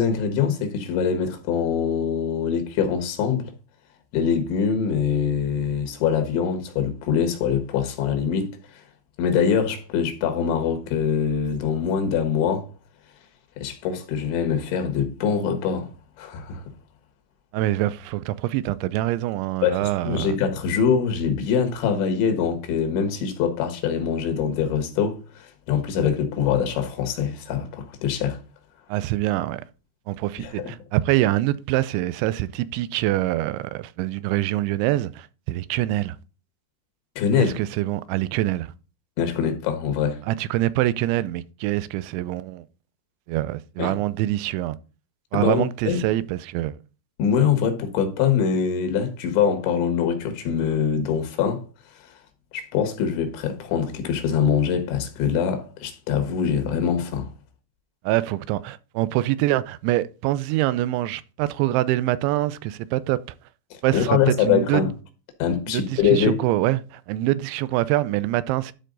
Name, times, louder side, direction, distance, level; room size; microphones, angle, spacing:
voice 1, 0.0-3.5 4.1-8.5 9.2-12.7 13.6-15.9 16.2-16.6 19.6-28.4 30.4-30.7 37.2-37.5 39.2-40.2 43.8-44.0 45.3-46.0 47.2-51.6 52.5-57.3 63.9-64.9 65.4-66.4, left 7 dB, 80° left, 3.9 m, -23 dB
voice 2, 17.5-20.4 28.9-29.6 30.1-36.2 37.3-38.7 40.3-42.6 43.3-44.8 45.3-46.8 58.0-63.2 63.8-64.8 65.7-68.7, right 15 dB, 90° right, 2.9 m, -25 dB
12.0 x 4.5 x 3.9 m
omnidirectional pair, 5.3 m